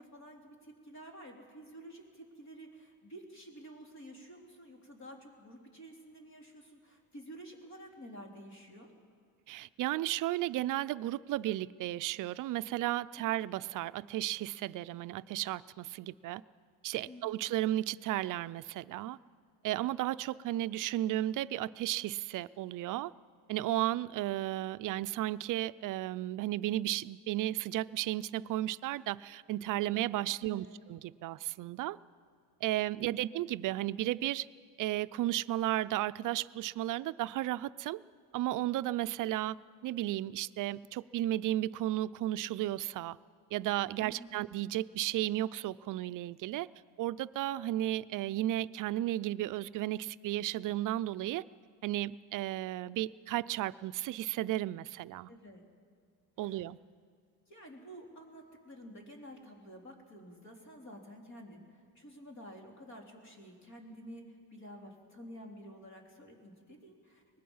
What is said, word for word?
falan gibi tepkiler var ya, bu fizyolojik tepkileri bir kişi bile olsa yaşıyor musun? Yoksa daha çok grup içerisinde mi yaşıyorsun? Fizyolojik olarak neler değişiyor? Yani, şöyle, genelde grupla birlikte yaşıyorum. Mesela ter basar, ateş hissederim, hani, ateş artması gibi. İşte, Hımm. avuçlarımın içi terler mesela. Eee, ama daha çok, hani, düşündüğümde bir ateş hissi oluyor. Hani, o an, eee, yani, sanki, emm, hani, beni bir ş beni sıcak bir şeyin içine koymuşlar da, hani, terlemeye başlıyormuşum Hımm. gibi aslında. Emm, ya, dediğim gibi, hani, bire bir, eee, konuşmalarda, arkadaş buluşmalarında daha rahatım ama onda da mesela, ne bileyim, işte, çok bilmediğim bir konu konuşuluyorsa ya da Hı hı. gerçekten diyecek bir şeyim yoksa o konuyla ilgili, orada da, hani, eee, yine kendimle ilgili bir öz güven eksikliği yaşadığımdan dolayı, hani, eee, bir kalp çarpıntısı hissederim mesela. Evet. Oluyor. Yani bu anlattıklarında genel tabloya baktığımızda sen zaten kendin çözüme dair o kadar çok şeyi kendini bilen ve tanıyan biri olarak söyledin ki dediğin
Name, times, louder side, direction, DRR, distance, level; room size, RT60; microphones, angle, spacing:
voice 1, 0.0-8.9 17.1-17.4 30.4-30.8 44.0-44.4 55.3-55.6 56.4-56.7 57.5-67.4, equal, 45° left, 0 dB, 3.7 m, -51 dB
voice 2, 9.5-16.4 16.8-19.2 19.6-23.1 23.5-32.0 32.6-34.5 34.8-38.0 38.3-39.6 39.8-43.2 43.5-46.7 47.0-51.4 51.8-55.3 56.4-56.8, right 14 dB, 55° right, 16 dB, 0.5 m, -34 dB
24.0 x 20.0 x 5.6 m, 2.2 s
cardioid pair, 130°, 38 cm